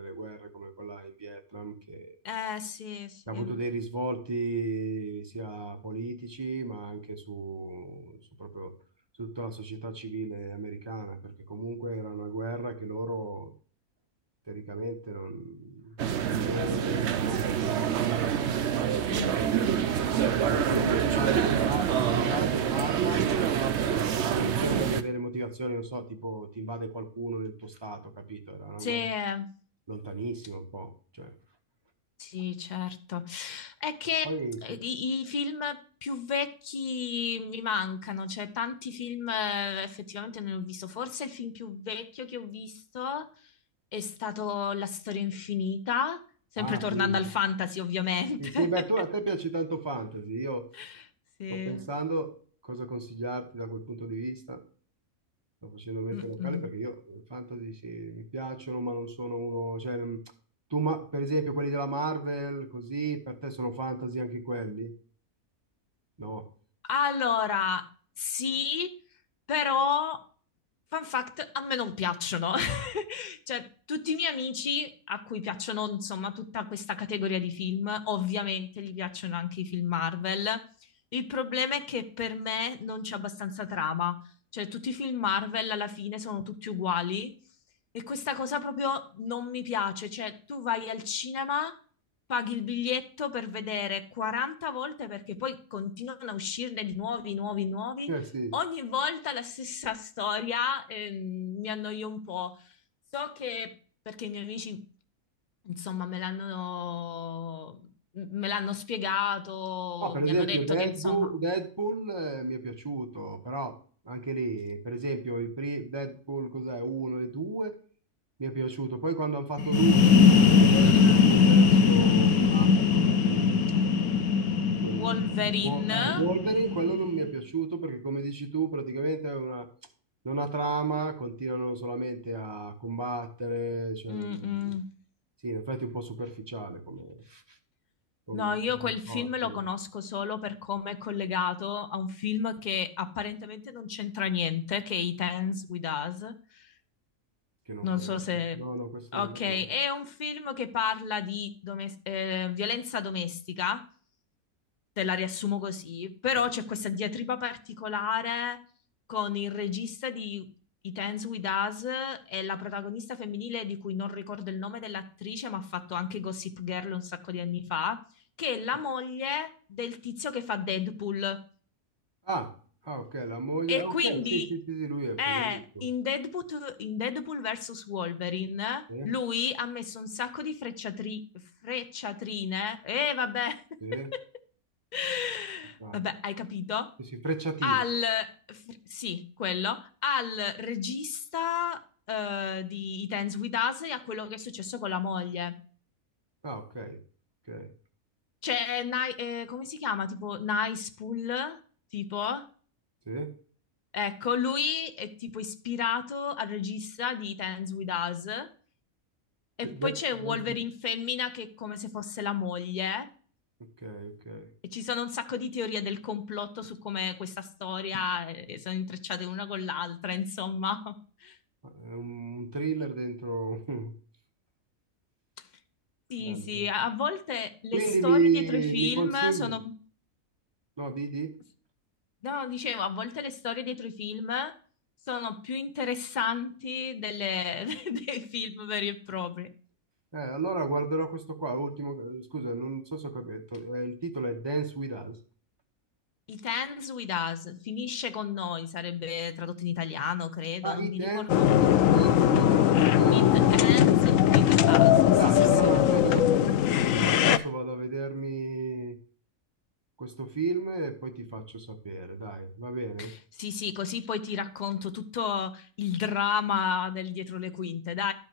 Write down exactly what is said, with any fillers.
le guerre come quella in Vietnam, che Eh sì, ha avuto sì. dei risvolti sia politici, ma anche su, su proprio su tutta la società civile americana, perché comunque era una guerra che loro teoricamente non... delle motivazioni, non so, tipo ti invade qualcuno nel tuo stato, capito? Era una Sì, cosa eh, lontanissima un po', cioè. sì, certo. È che Poi eh, i, i film più vecchi mi mancano, cioè tanti film eh, effettivamente non ho visto. Forse il film più vecchio che ho visto è stato La storia infinita, sempre ah, tornando al sì. fantasy, Sì, ovviamente. sì, beh, tu, a te piace tanto fantasy, io sto Sì. pensando cosa consigliarti da quel punto di vista, sto facendo mente locale perché Mm-mm. io i fantasy sì, mi piacciono, ma non sono uno, cioè, mm, tu ma, per esempio quelli della Marvel, così, per te sono fantasy anche quelli? No. Allora, sì, però, fun fact, a me non piacciono. Cioè, tutti i miei amici a cui piacciono, insomma, tutta questa categoria di film, ovviamente gli piacciono anche i film Marvel. Il problema è che per me non c'è abbastanza trama. Cioè, tutti i film Marvel alla fine sono tutti uguali e questa cosa proprio non mi piace. Cioè, tu vai al cinema, paghi il biglietto per vedere quaranta volte perché poi continuano a uscirne di nuovi, nuovi, nuovi. Eh sì. Ogni volta la stessa storia, ehm, mi annoio un po'. So che perché i miei amici, insomma, me l'hanno me l'hanno Ah, spiegato, per mi hanno esempio detto che, Deadpool, insomma, Deadpool, eh, mi è piaciuto, però anche lì, per esempio, il pri- Deadpool cos'è? uno e due mi è piaciuto, poi quando hanno fatto l'ultimo, Wolverine. Wolverine, quello non mi è piaciuto perché come dici tu, praticamente è una, non ha trama, continuano solamente a combattere, cioè, Mm-mm. sì, in effetti è un po' superficiale come, No, come, io come quel film lo approccio. conosco solo per come è collegato a un film che apparentemente non c'entra niente, che è It Ends With Us. Che non Non so conosco. No, se... no, questo non lo Ok, conosco. è un film che parla di domes- eh, violenza domestica, te la riassumo così, però c'è questa diatriba particolare con il regista di It Ends With Us e la protagonista femminile di cui non ricordo il nome dell'attrice, ma ha fatto anche Gossip Girl un sacco di anni fa, che è la moglie del tizio che fa Deadpool. Ah, ah, ok, la moglie. E Ok, sì, sì, quindi sì, sì, lui è eh, presente. in Deadpool, in Deadpool versus Wolverine Sì, lui ha messo un sacco di frecciatri- frecciatrine e vabbè sì. Ah, vabbè hai capito sì, sì, frecciatine. al f- sì quello al regista eh, di It Ends With Us e a quello che è successo con la moglie. Ah, ok, ok. C'è Ni- eh, come si chiama, tipo Nice Pool, tipo. Sì, Ecco, lui è tipo ispirato al regista di It Ends With Us e sì, poi de- c'è de- Wolverine femmina che è come se fosse la moglie ok, ok. e ci sono un sacco di teorie del complotto su come questa storia eh, sono intrecciate una con l'altra, insomma. È un thriller dentro. Sì, sì, Bello. a volte le Quindi storie dietro i mi, mi film consigli? sono... No, di, di? No, dicevo, a volte le storie dietro i film sono più interessanti delle- dei film veri e propri. Eh, allora guarderò questo qua, l'ultimo, scusa, non so se ho capito, eh, il titolo è Dance With Us. It Ends With Us, finisce con noi, sarebbe tradotto in italiano, credo, Ah, non It mi Ends, ricordo. Ends It Ends With Us, sì, Ah, sì, sì. allora adesso vado a vedermi questo film e poi ti faccio sapere, dai, va bene? Sì, sì, così poi ti racconto tutto il dramma del dietro le quinte, dai.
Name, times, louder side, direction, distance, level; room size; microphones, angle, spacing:
voice 1, 0.0-2.2 3.3-8.7 9.2-13.5 14.5-16.0 16.3-18.1 19.1-19.7 20.4-29.0 29.9-30.9 31.2-31.3 34.2-34.8 46.6-47.1 48.4-50.7 51.5-52.4 52.6-54.6 55.6-60.2 60.7-64.9 66.2-66.5 98.1-98.5 110.0-113.8 114.0-117.7 118.4-120.9 121.2-123.6 124.8-125.1 125.6-129.7 130.2-134.7 135.4-137.4 138.3-138.5 139.1-139.6 147.7-148.2 148.5-149.7 172.3-172.5 172.8-175.8 178.9-179.1 183.8-184.1 185.8-186.0 187.2-187.8 196.4-197.0 197.5-197.7 203.1-203.3 209.7-209.9 210.2-210.6 213.8-214.5 221.6-223.9 226.2-226.6 227.7-229.5 230.8-231.4 240.1-245.2 250.6-253.6 255.2-259.0 260.0-263.1, right 3 dB, 20° right, 0.9 m, -33 dB
voice 2, 2.2-3.5 18.9-19.3 28.8-29.5 32.2-34.3 34.6-43.3 43.9-46.2 46.6-48.7 50.8-50.9 51.4-51.8 56.1-56.7 66.9-67.9 68.2-68.9 69.5-70.2 70.9-80.6 81.1-84.2 84.5-87.3 87.9-91.8 92.3-98.1 98.5-102.6 103.1-103.7 104.1-104.8 105.6-107.9 108.1-111.3 120.8-121.3 125.0-126.2 134.1-134.9 138.3-146.7 147.8-148.6 149.1-153.8 155.0-158.6 159.1-160.5 160.8-168.0 168.4-171.4 173.7-174.5 175.2-181.2 181.6-183.6 184.1-184.2 184.9-186.9 187.6-191.8 192.1-195.5 198.4-201.6 201.9-202.5 203.9-208.5 209.6-213.1 214.7-221.4 226.1-229.6 232.2-234.5 235.1-239.5 246.3-251.6 253.1-255.7 263.0-268.1, left 7 dB, 40° left, 0.7 m, -32 dB
sound 1, 16.0-25.0, right 8 dB, 60° right, 0.9 m, -27 dB
sound 2, 119.6-127.2, left 5 dB, 90° left, 1.3 m, -21 dB
sound 3, 251.3-257.4, left 11 dB, 70° left, 0.9 m, -20 dB
11.5 x 5.4 x 4.6 m
omnidirectional pair, 1.5 m